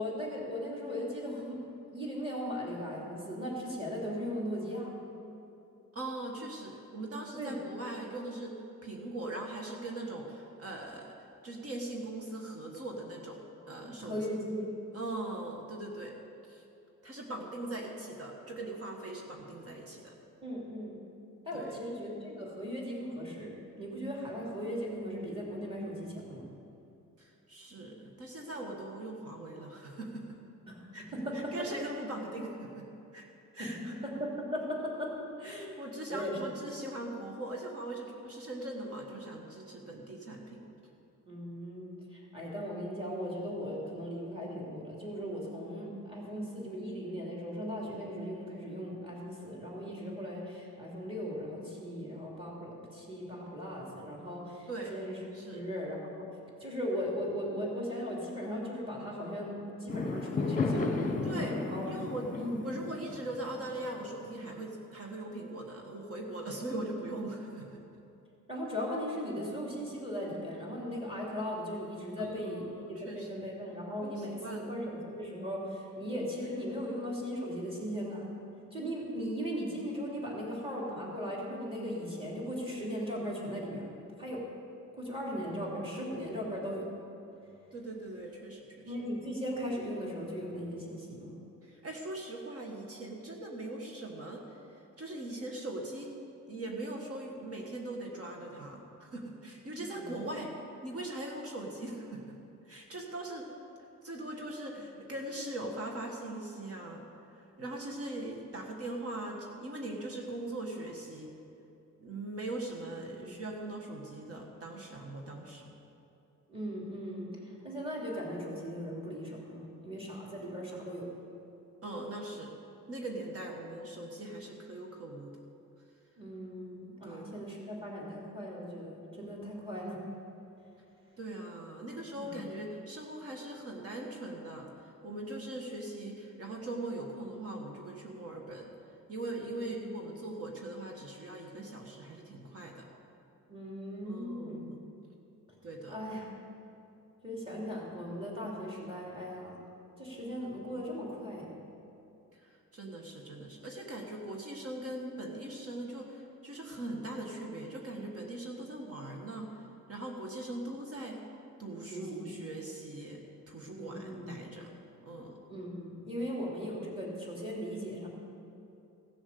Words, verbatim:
我那个我那个时候我就记得一零年我买了一个 X 四，那之前的都是用的诺基亚。哦，确实，我们当时在国外用的是苹果，然后还是跟那种呃，就是电信公司合作的那种呃手机。嗯，对对对，它是绑定在一起的，就跟你话费是绑定在一起的。嗯嗯。但我其实觉得这个合约金更合适，你不觉得海外合约金更合适比在国内买手机强吗？是，但现在我都用华为了，跟谁都不绑定。我只想我只喜欢国货，而且华为是是深圳的嘛，就想支持本地产品。嗯，哎，但我跟你讲，我觉得我可能离不开苹果了。就是我从 iPhone 四，就是一零年那时候上大学那时候用开始用 iPhone 四，然后一直后来 iPhone 六，然后七，然后八 Plus 七八 Plus， 然后现在是十，然后就是我我我我我想想，我基本上就是把它好像基本上是会学习。对，因为我我如果一直留在澳大利亚，我说不定还会还会用苹果的。我回国了，所以我就不用了。然后主要问题是你的所有信息都在里面，然后你那个 iCloud 就一直在备，一直在备份备份，然后你每次换手机的时候，你也其实你没有用到新手机的新鲜感。就你你因为你进去之后，你把那个号拿过来之后，你那个以前就过去十年照片全在里面，还有过去二十年照片、十五年照片都有。对对对对，确实确实。因为你最先开始用的时候就有那些信息。哎，说实话，以前真的没有什么，就是以前手机。也没有说每天都得抓着它，尤其在国外，你为啥要用手机？就是都是最多就是跟室友发发信息啊，然后其实打个电话，因为你就是工作学习，没有什么需要用到手机的。当时啊，我当时，嗯嗯，那现在就感觉手机有人不离手，因为啥在里边啥都有。嗯，那是那个年代，我们手机还是可有可无的。嗯，啊，现在时代发展太快了，我觉得真的太快了。对啊，那个时候感觉生活还是很单纯的，我们就是学习，然后周末有空的话，我们就会去墨尔本，因为因为如果我们坐火车的话，只需要一个小时，还是挺快的。嗯，嗯对的。哎，就是想想我们的大学时代，哎呀，这时间怎么过得这么快呀？真的是，真的是，而且感觉国际生跟本地生就就是很大的区别，就感觉本地生都在玩呢，然后国际生都在读书、学习、图书馆待着，嗯嗯，因为我们有这个首先理解上。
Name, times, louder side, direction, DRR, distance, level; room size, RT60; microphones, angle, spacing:
voice 1, 0.0-1.6 1.9-4.9 7.4-7.6 13.8-14.7 20.4-21.0 21.4-23.5 23.8-26.4 30.7-30.8 31.1-31.7 33.6-35.1 35.4-35.8 36.1-36.4 41.2-55.2 55.5-56.2 56.6-61.8 62.4-62.6 68.5-72.7 73.0-78.3 78.7-83.9 84.2-84.4 85.0-86.8 88.8-91.3 99.9-100.1 113.2-113.3 116.5-121.1 126.2-130.0 132.1-132.4 139.6-139.8 140.1-140.3 143.5-144.7 145.9-146.3 147.2-149.6 150.0-151.5 161.9-162.2 163.7-164.4 165.5-168.1, equal, 20° right, -4 dB, 3.1 m, -38 dB
voice 2, 5.9-11.2 11.4-14.2 14.9-16.2 16.5-16.6 17.0-20.2 21.5-21.8 27.2-30.4 30.9-33.2 33.5-33.9 35.4-40.6 54.7-55.0 55.3-55.6 61.2-61.6 61.8-62.3 62.6-67.8 72.2-73.5 74.0-74.7 87.7-88.9 91.6-94.4 95.0-96.1 96.5-102.4 102.7-103.5 104.0-107.1 107.3-111.3 112.0-115.7 121.8-122.5 122.9-125.4 126.8-127.3 131.2-138.7 139.1-142.9 144.0-144.8 145.6-146.0 152.3-161.2 161.6-164.7 165.0-165.4, right 1 dB, 50° right, 1 dB, 1.4 m, -41 dB
Fireworks, 59.9-64.4, left 4 dB, 25° left, 1.1 m, -34 dB
15.5 x 7.3 x 6.8 m, 2.7 s
wide cardioid pair, 140°, 31 cm